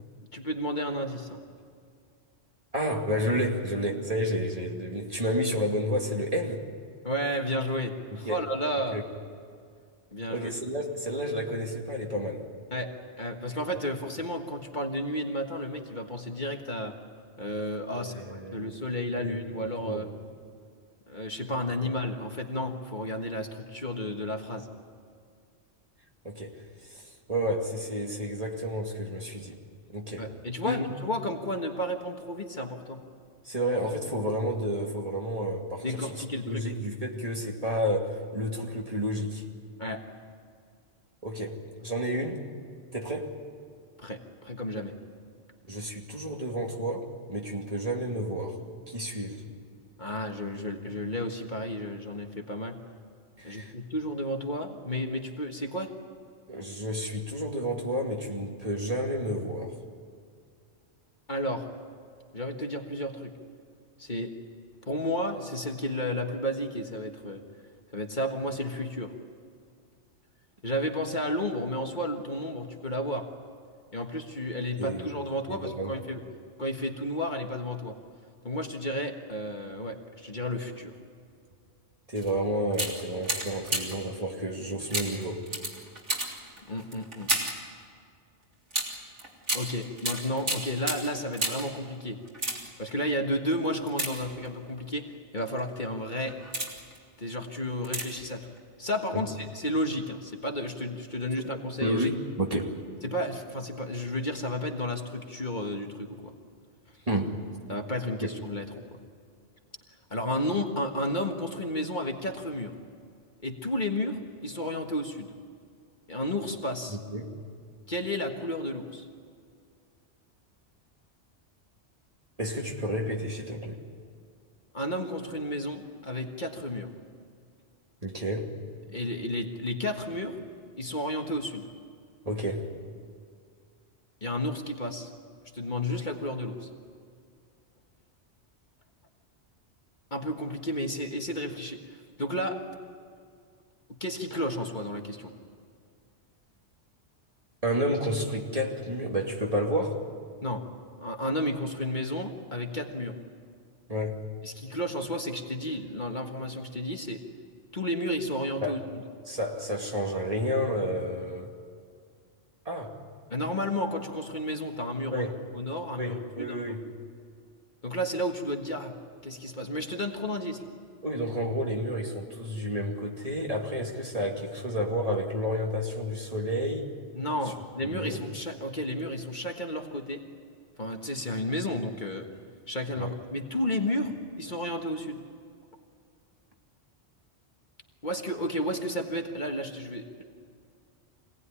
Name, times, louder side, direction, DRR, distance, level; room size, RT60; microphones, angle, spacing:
voice 1, 0.3-1.4 7.0-9.0 10.1-10.5 12.7-12.9 13.2-16.9 17.4-20.1 21.1-24.7 30.2-33.0 35.8-36.7 39.8-40.0 44.0-45.0 50.0-52.8 53.4-55.9 61.3-61.7 62.3-63.3 64.0-64.3 64.9-67.4 67.9-69.1 70.6-73.3 73.9-76.2 76.6-78.0 78.4-81.0 86.7-87.3 89.5-92.2 92.8-95.0 95.3-96.3 97.2-98.5 98.8-102.0 103.0-106.3 107.7-109.0 110.1-112.7 113.4-115.3 116.1-117.0 117.9-119.1 124.7-126.9 128.9-130.4 130.8-131.6 134.2-135.1 135.5-136.7 140.1-142.6 144.0-145.3 150.4-150.6 151.0-153.1 154.4-157.2 157.7-159.0 163.3-166.6 167.8-168.9 169.2-170.6 177.1-180.2 180.8-182.3 182.7-185.2 188.0-190.2, left 1 dB, 40° left, 3 dB, 1.7 m, -32 dB
voice 2, 2.7-6.7 8.1-8.4 8.9-9.0 10.3-12.5 17.9-18.7 19.2-19.4 19.8-20.1 21.8-21.9 26.2-26.6 26.9-27.0 27.3-29.6 29.9-30.3 30.6-30.9 33.4-36.1 36.5-39.4 41.2-42.5 42.9-43.3 45.7-48.6 48.9-49.4 53.4-53.7 56.5-59.8 74.8-75.1 75.5-75.9 82.1-85.5 99.1-99.3 101.8-102.8 107.1-107.4 108.2-108.3 116.9-117.3 122.4-123.8 128.0-128.6 132.2-132.7 147.6-150.0 153.9-154.2 158.6-158.8 159.3-161.5 162.7-163.0 165.1-165.4 166.0-166.9 171.0-176.9 177.8-178.2 183.0-183.1, equal, 30° right, 0 dB, 2.5 m, -31 dB
Mechanical Gear Handle, 82.2-82.3 82.7-84.1 84.9-87.7 88.7-91.8 92.3-92.9 93.9-94.7 95.4-95.6 96.2-97.0 97.8-98.3 98.6-98.7, right 1 dB, 85° right, 3.9 m, -32 dB
26.0 x 18.0 x 9.9 m, 2.2 s
omnidirectional pair, 1.2 m